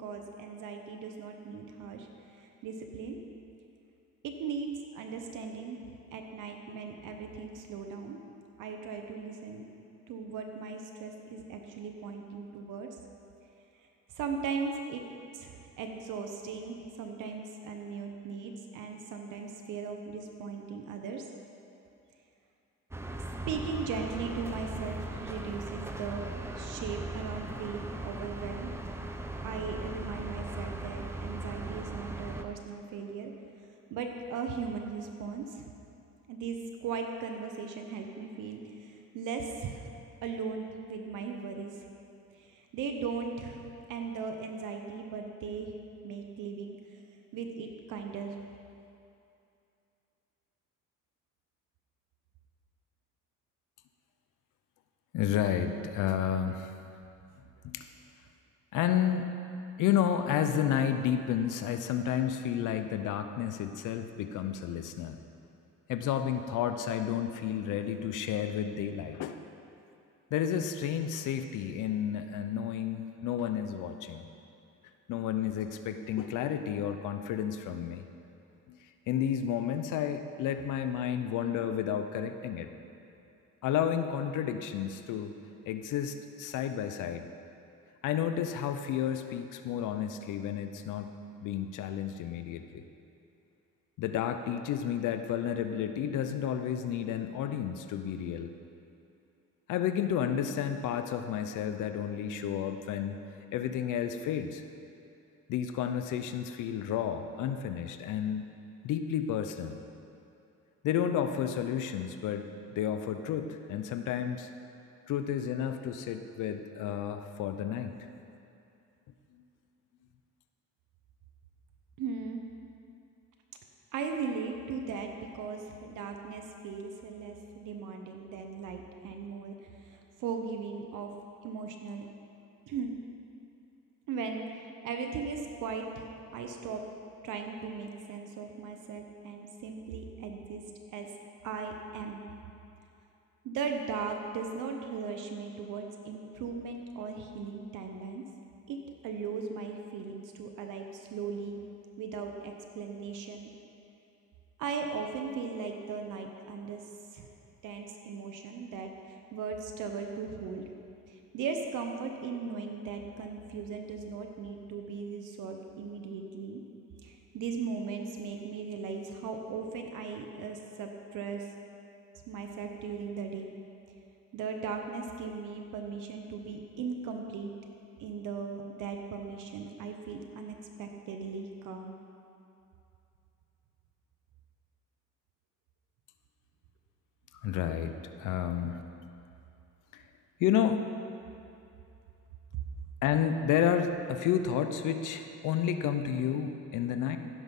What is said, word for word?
because anxiety does not need harsh discipline. It needs understanding. At night when everything slows down, I try to listen to what my stress is actually pointing towards. Sometimes it's exhausting, sometimes unmet needs, and sometimes fear of disappointing others. Speaking gently to myself reduces the shape around feeling overwhelmed. I remind myself that anxiety is not a personal failure, but a human response. This quiet conversation helped me feel less alone with my worries. They don't end the anxiety, but they make living with it kinder. Right. Uh, and you know, as the night deepens, I sometimes feel like the darkness itself becomes a listener, absorbing thoughts I don't feel ready to share with daylight. There is a strange safety in uh, knowing no one is watching. No one is expecting clarity or confidence from me. In these moments, I let my mind wander without correcting it, allowing contradictions to exist side by side. I notice how fear speaks more honestly when it's not being challenged immediately. The dark teaches me that vulnerability doesn't always need an audience to be real. I begin to understand parts of myself that only show up when everything else fades. These conversations feel raw, unfinished, and deeply personal. They don't offer solutions, but they offer truth, and sometimes truth is enough to sit with uh, for the night. Hmm. I relate to that because darkness feels less demanding than light and more forgiving of emotional. When everything is quiet, I stop trying to make sense of myself and simply exist as I am. The dark does not rush me towards improvement or healing timelines. It allows my feelings to arrive slowly without explanation. I often feel like the night understands emotion that words struggle to hold. There's comfort in knowing that confusion does not need to be resolved immediately. These moments make me realize how often I uh, suppress myself during the day. The darkness gives me permission to be incomplete. In the that permission, I feel unexpectedly calm. Right. Um, you know, and there are a few thoughts which only come to you in the night.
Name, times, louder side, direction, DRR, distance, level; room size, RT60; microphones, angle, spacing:
voice 1, 0.0-2.1 2.3-3.2 4.2-5.8 6.1-8.2 8.6-9.6 10.1-12.9 14.2-15.0 15.3-21.2 23.5-28.7 29.4-33.3 33.9-35.7 36.3-39.9 40.2-41.7 42.4-43.6 43.9-45.7 46.0-46.8 47.3-48.3 122.0-122.4 123.9-131.1 131.4-132.1 132.7-132.9 134.1-134.4 134.8-136.1 136.3-136.9 137.2-140.6 140.9-141.1 141.4-142.2 143.4-148.2 148.7-148.8 149.0-151.6 152.0-153.5 154.6-156.8 157.1-157.3 157.6-160.6 161.1-166.6 167.0-171.5 172.3-173.5 174.3-177.5 178.0-181.9, right 5 dB, 85° right, 3 dB, 0.9 m, -38 dB
sound 1, 22.9-32.4, right 2 dB, 10° right, 0.7 m, -38 dB
voice 2, 55.1-56.8 57.6-57.8 58.7-59.3 59.8-65.2 65.9-69.4 70.3-74.2 75.1-78.0 78.7-78.8 79.1-82.7 83.6-85.3 85.7-87.2 88.0-91.1 91.4-92.8 94.0-98.5 99.7-103.2 103.5-104.6 105.5-108.4 108.8-109.8 110.8-112.5 112.7-114.5 115.1-117.9 187.4-188.8 189.9-190.0 190.4-190.8 193.0-197.2, left 9 dB, 85° left, 8 dB, 0.7 m, -31 dB
15.5 x 6.2 x 5.4 m, 2.7 s
cardioid pair, 90°, 30 cm